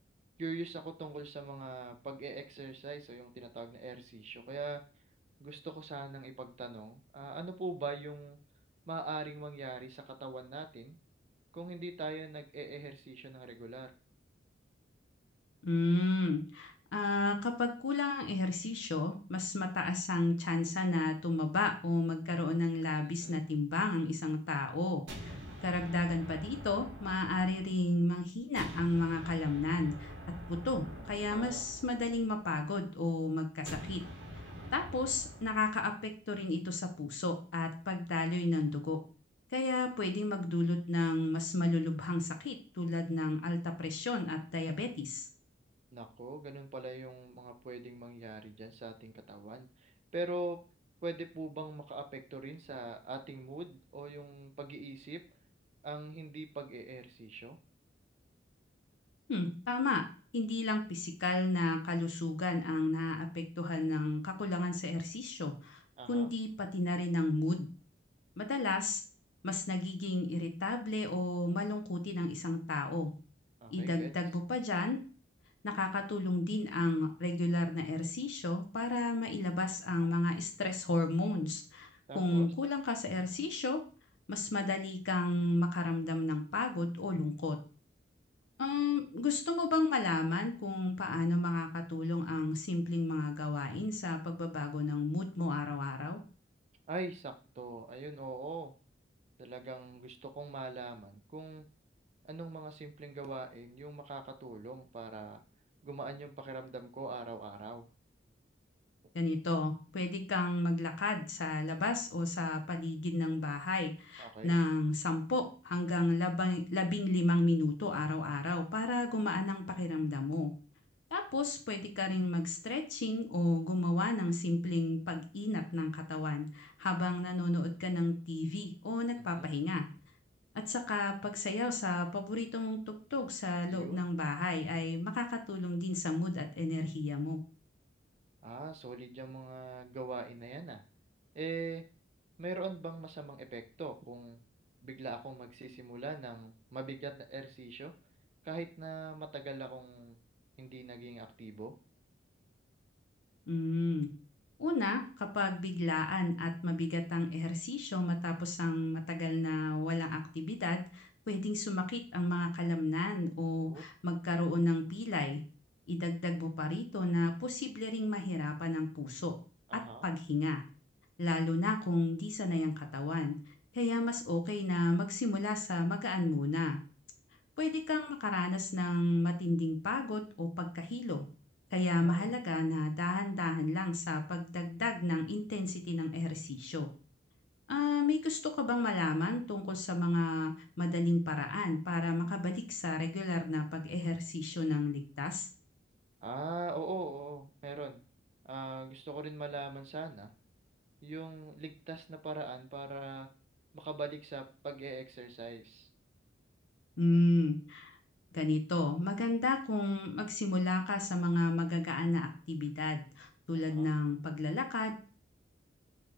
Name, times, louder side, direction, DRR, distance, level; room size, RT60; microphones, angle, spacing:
voice 1, 0.4-4.8 5.4-8.4 8.9-11.0 11.5-13.9 23.2-23.4 31.3-31.6 45.9-50.6 51.0-55.2 55.8-57.6 66.0-66.3 73.6-74.1 82.1-82.5 96.9-98.7 99.4-101.7 102.2-105.4 105.8-107.9 114.2-114.6 129.4-129.5 133.7-134.1 138.4-140.8 141.3-141.8 142.4-144.4 144.8-147.9 148.4-150.2 150.6-151.8 163.6-163.8 169.7-170.1 182.0-182.4 196.2-198.0 198.4-200.3 201.0-203.3 203.7-205.9 213.8-213.9, right 3 dB, 35° right, 9 dB, 0.3 m, -42 dB
voice 2, 15.6-30.1 30.5-34.1 34.7-39.0 39.5-45.2 59.3-60.0 60.3-65.8 66.1-67.7 68.4-69.0 69.4-73.1 73.7-75.0 75.6-81.9 82.1-83.8 84.3-87.6 88.6-96.2 109.1-120.5 121.1-129.9 130.5-137.4 153.5-154.1 154.6-165.4 165.9-169.3 169.7-170.6 171.2-173.4 173.7-176.8 177.6-181.2 181.7-186.9 187.7-195.5 207.0-207.9 208.3-214.9, left 2 dB, 85° left, 6 dB, 0.6 m, -33 dB
sound 1, 25.1-28.1 28.6-32.8 33.7-35.8, equal, 75° right, 0.9 m, -46 dB
3.7 x 2.2 x 3.1 m, 0.36 s
head